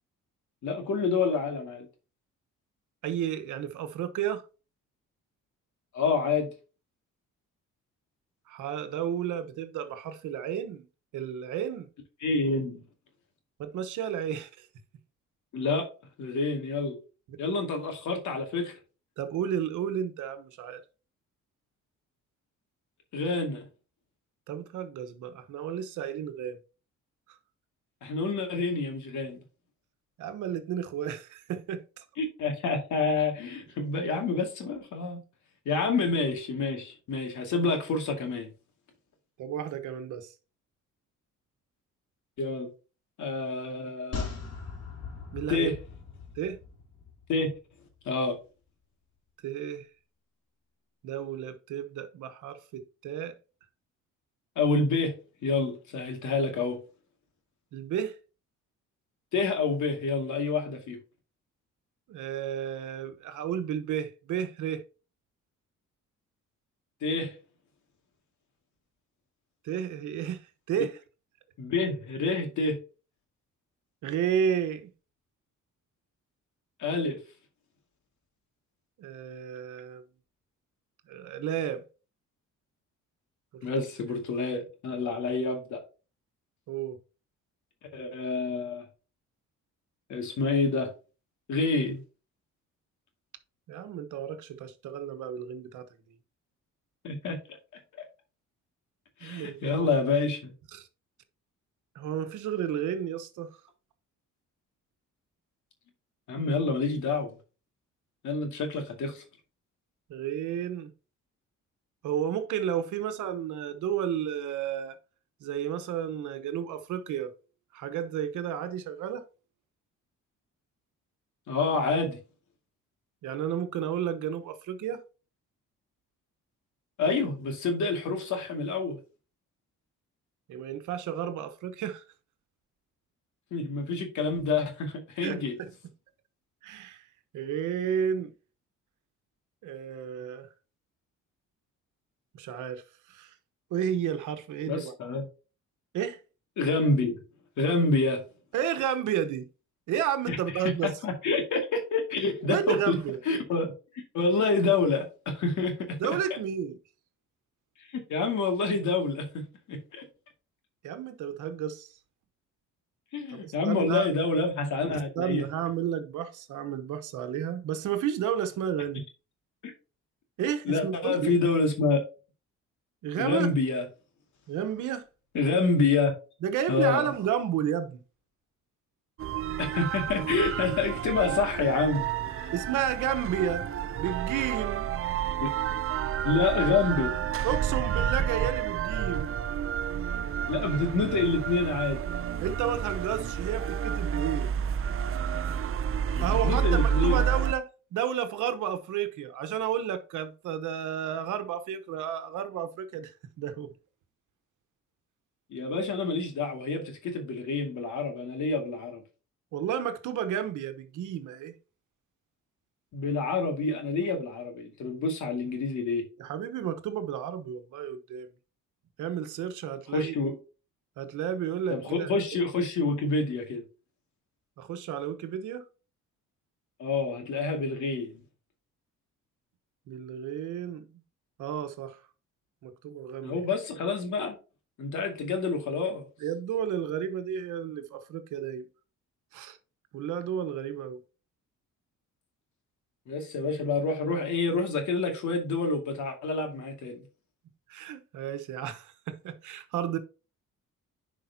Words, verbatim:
لا، كل دول العالم عادي. اي يعني في افريقيا؟ اه عادي. ح- دولة بتبدأ بحرف العين. العين. ايه؟ ما تمشيها العين. لا لدين، يلا. يلا انت اتأخرت على فكرة. طب قول ال- قول انت يا عم، مش عارف. غانا. طب بتهجس بقى، احنا هو لسه قايلين غير. احنا قلنا غينيا مش غانا. يا عم الاتنين اخوات. يا عم بس بقى خلاص. يا عم ماشي ماشي ماشي، هسيب لك فرصة كمان. طب واحدة كمان بس. يلا. آه... ت. بالله عليك. ت. ت. اه. ت. دولة بتبدأ بحرف التاء. او الب. يلا سهلتها لك اهو. الب. ت او ب، يلا اي واحدة فيهم. أه هقول بالب. ب ر. ت. ت ايه؟ ت. ب ر ت. غ. ألف. أه لام. بس برتغال، أنا اللي عليا أبدأ. أوه. آه... اسمها إيه ده؟ غين. يا عم انت وراكش تشتغلنا بقى بالغين بتاعتك دي. يا عم الغين. يلا يا باشا. هو مفيش غير الغين يا اسطى؟ يا عم يلا ماليش دعوة. يلا أنت شكلك هتخسر. غين. هو ممكن لو في مثلا دول آه، زي مثلا جنوب افريقيا، حاجات زي كده عادي شغالة. أه عادي. يعني انا ممكن اقول لك جنوب افريقيا. أيوه بس ابدأ الحروف صح من الأول. يعني ما ينفعش غرب افريقيا. مفيش الكلام ده. انجز. غين. آه مش عارف. وايه هي الحرف ايه اللي بس بعد؟ آه. ايه؟ غامبيا. غامبيا. ايه غامبيا دي؟ ايه يا عم انت بتهجس؟ فين غامبيا؟ دولة. والله دولة. دولة مين؟ يا عم والله دولة. يا عم انت بتهجس. طب يا عم استنى. والله دولة، ابحث عنها استنى هتلاقيها. هعمل لك بحث، هعمل بحث عليها، بس مفيش دولة اسمها غانا. ايه اسمها لا في ايه؟ دولة اسمها غاما. غامبيا. غامبيا. غامبيا. ده جايب لي اه. علم جامبول يا ابني. اكتبها صح يا عم. اسمها جامبيا بالجيم. لا غامبيا. اقسم بالله جايه لي بالجيم. لا بتتنطق الاتنين عادي. انت ما تهجسش، هي بتتكتب بايه؟ اهو بتتنطق حتى مكتوبه الاتنين. دوله دوله في غرب افريقيا، عشان اقول لك كانت ده غرب افريقيا. غرب افريقيا ده دوله. يا باشا انا ماليش دعوة، هي بتتكتب بالغين بالعربي، انا ليا بالعربي. والله مكتوبه جامبيا بالجيم اهي. بالعربي انا ليا بالعربي، انت بتبص على الانجليزي ليه؟ يا حبيبي مكتوبه بالعربي والله قدامي. اعمل سيرش هتلاقي. خش و... هتلاقي بيقول طب لك خ- كده. خش خش ويكيبيديا كده. اخش على ويكيبيديا. اه هتلاقيها بالغين. بالغين. اه صح. مكتوبة هو غامبيا. بس خلاص بقى، انت قاعد تجادل هي وخلاص. الدول الغريبة دي هي اللي في أفريقيا دايما. كلها دول غريبة أوي. بس يا باشا بقى، روح روح ايه، روح ذاكر لك شوية دول وبتعالى العب معايا تاني. ماشي يا عم. هارد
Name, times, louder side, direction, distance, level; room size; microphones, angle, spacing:
voice 1, 0.6-1.9 5.9-6.5 12.2-12.8 15.5-15.8 16.2-17.0 17.4-18.8 23.1-23.7 28.0-29.4 32.2-35.2 35.7-38.5 42.4-42.7 43.2-44.3 45.5-45.8 47.3-47.5 48.1-48.4 54.6-55.1 55.4-56.8 59.3-61.0 67.0-67.4 71.6-72.8 76.8-77.2 83.6-85.8 87.9-88.9 90.1-90.9 91.5-92.0 97.0-97.4 98.0-98.1 99.2-100.5 106.3-107.4 108.2-109.2 121.5-122.2 127.0-129.0 133.5-135.5 144.7-145.3 146.6-147.2 147.6-148.2 150.3-150.4 150.6-153.0 153.3-156.2 157.9-159.4 159.7-160.0 163.1-165.4 170.6-172.0 173.2-173.8 175.3-176.1 176.7-177.0 179.6-182.5 185.4-185.5 186.2-187.1 190.5-192.0 196.1-197.3 205.5-209.0 212.9-216.0 219.9-220.3 221.7-223.6 226.8-228.2 233.2-234.4 234.8-236.0 243.1-247.0, left 3 dB, 75° left, 2.3 m, -28 dB
voice 2, 3.0-4.4 8.5-10.9 11.1-11.9 13.6-14.7 17.3-17.4 19.2-20.8 24.5-26.6 27.3-27.4 30.2-32.0 39.4-40.3 45.3-45.7 46.4-46.6 49.4-49.9 51.0-53.3 57.7-58.1 62.1-64.8 69.6-71.0 74.0-74.9 79.0-80.0 81.1-81.8 83.5-83.6 84.1-84.2 86.7-87.0 93.7-95.9 99.2-99.9 100.7-100.9 101.9-103.5 110.1-110.9 112.0-115.0 115.4-117.3 117.7-119.2 123.2-125.0 130.5-132.0 135.2-135.7 136.6-137.1 137.3-138.3 139.6-140.5 142.3-142.8 143.1-143.3 143.7-144.9 145.9-146.2 148.5-149.5 149.9-150.9 152.5-153.2 156.0-156.8 160.8-161.9 163.3-164.1 164.9-169.0 170.4-171.3 173.0-173.5 174.5-175.1 176.4-178.0 182.5-183.7 184.0-184.9 187.4-189.3 192.4-194.5 196.2-203.1 203.4-203.7 209.5-211.5 216.2-218.3 219.0-220.1 221.0-222.1 224.6-225.6 229.9-231.0 231.4-232.0 232.6-233.4 236.2-238.7 239.3-239.6 239.9-241.0 247.7-250.0, right 9 dB, 80° right, 1.1 m, -32 dB
sound 1, 44.1-47.6 47.9-48.0, left 4 dB, 55° left, 3.1 m, -39 dB
sound 2, 179.2-197.5, right 9 dB, 45° right, 0.5 m, -30 dB
10.5 x 4.9 x 2.8 m
cardioid pair, 90°, 30 cm